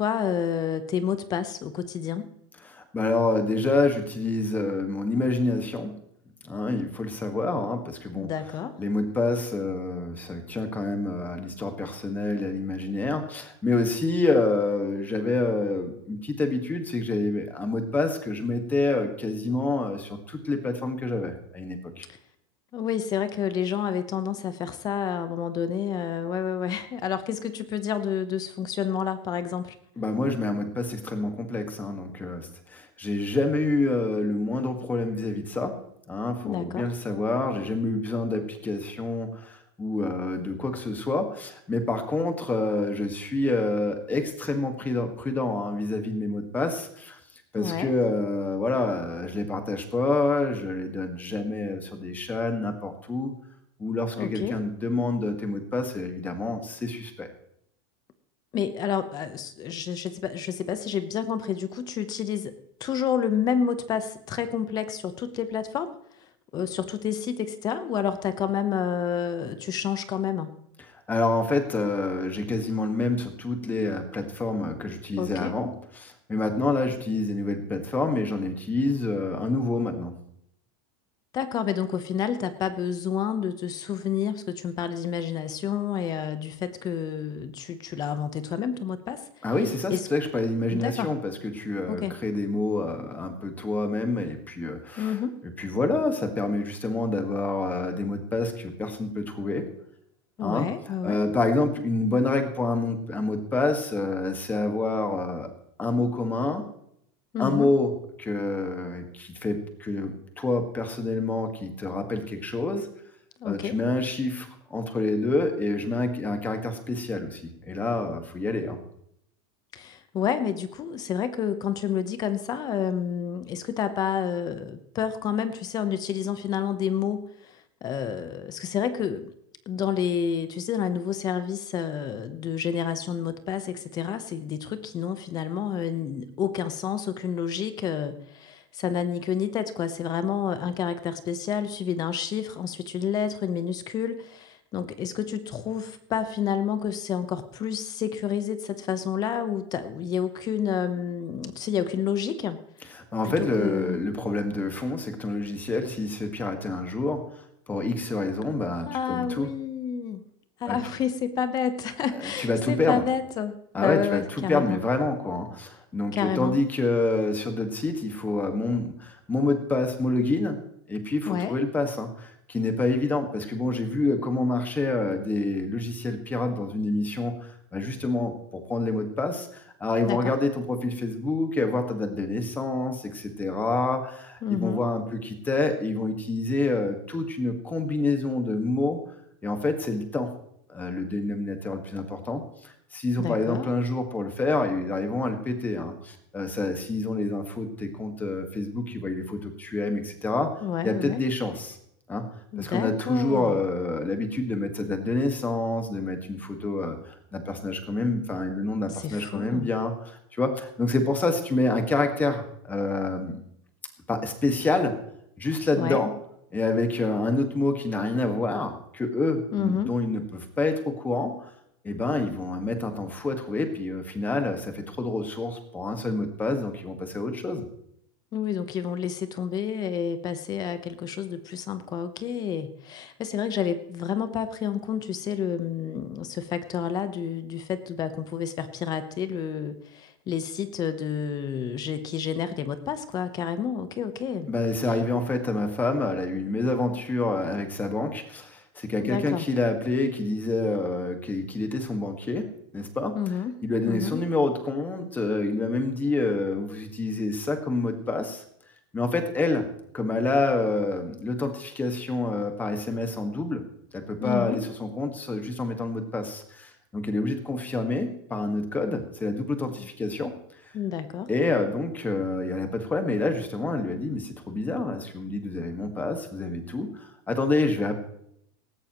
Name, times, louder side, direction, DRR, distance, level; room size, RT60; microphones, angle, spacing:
voice 1, 0.0-2.3 8.1-8.8 22.7-29.7 36.4-36.8 47.6-47.9 54.2-54.6 58.5-66.0 66.5-70.5 75.2-75.5 81.3-89.3 89.9-90.1 90.7-91.1 91.9-92.2 95.0-95.4 100.4-101.2 107.3-107.7 113.4-113.8 119.7-129.3 129.7-152.9 153.2-154.0 158.9-160.2 160.6-164.8 166.1-166.6 171.3-171.6 180.0-180.3 184.4-184.9 193.2-193.7 200.6-201.2 202.5-203.6 208.9-209.7 215.7-216.0 219.5-219.9 228.3-244.5 249.0-249.5 253.1-253.6 253.9-254.2 264.2-264.6 269.8-269.9 270.7-271.3, left 8 dB, 30° left, 12 dB, 1.0 m, -29 dB
voice 2, 2.6-5.9 6.4-8.3 8.8-22.1 30.0-35.8 36.1-47.2 47.5-53.4 53.8-57.3 71.1-80.2 89.4-95.2 95.6-99.7 100.4-105.5 105.8-106.6 107.4-112.9 113.4-118.8 153.1-157.3 157.7-159.5 160.7-160.8 162.2-163.0 163.7-170.6 170.9-189.0 189.4-190.3 190.7-200.5 200.8-201.8 202.1-202.2 202.6-213.4 214.1-214.9 215.4-216.1 216.5-221.5 221.8-227.7 244.5-252.5 252.7-253.2 253.6-258.4 258.9-259.7 259.9-263.6 263.9-270.3 270.6-270.7 271.3-278.0, left 2 dB, 10° left, 6 dB, 1.7 m, -27 dB
18.0 x 14.0 x 3.1 m, 0.72 s
supercardioid pair, 150°, 14 cm